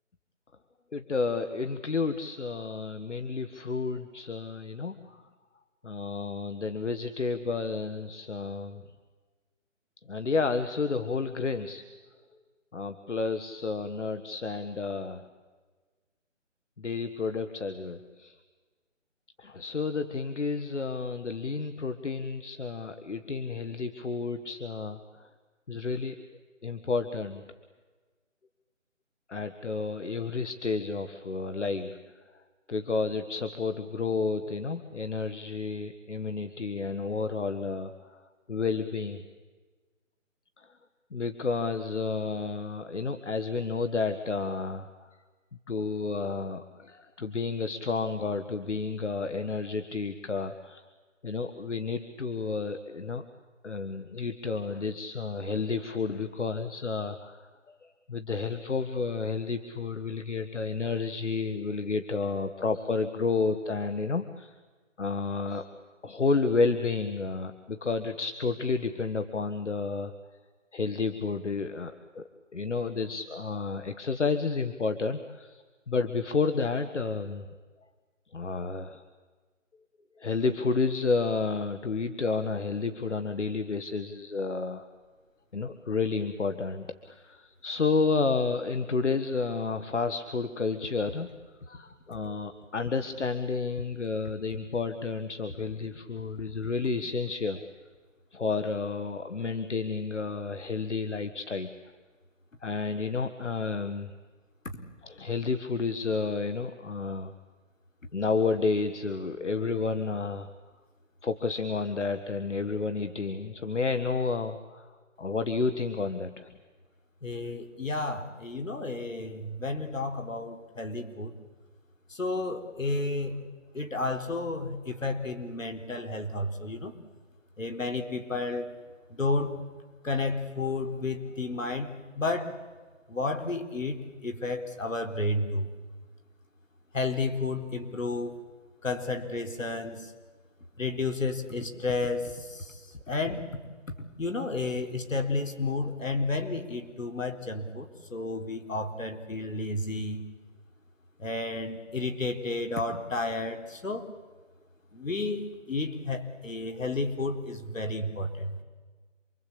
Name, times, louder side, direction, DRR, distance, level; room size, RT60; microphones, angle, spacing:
voice 1, 0.9-5.2 5.8-8.8 10.1-11.8 12.7-15.3 16.8-18.4 19.4-25.3 25.7-26.2 26.6-27.4 29.3-32.0 32.7-38.2 38.5-39.2 40.6-40.7 41.1-45.2 45.7-50.8 51.2-53.2 53.6-57.4 58.1-64.5 65.0-65.7 66.0-70.1 70.7-72.2 72.5-77.6 78.3-79.0 80.2-84.9 85.5-91.3 91.7-97.6 98.3-101.7 102.6-104.1 105.0-107.3 108.1-110.5 111.2-114.9 115.2-116.5, left 4 dB, 65° left, 8 dB, 1.7 m, -31 dB
voice 2, 117.2-121.3 122.1-123.5 123.7-127.0 127.6-128.7 129.1-129.6 130.0-132.5 133.1-135.7 136.9-138.4 138.8-140.1 140.8-143.5 144.2-150.2 151.2-154.1 154.9-158.6, left 3 dB, 85° left, 5 dB, 4.2 m, -32 dB
28.0 x 23.0 x 8.7 m, 1.4 s
hypercardioid pair, 180°, 38 cm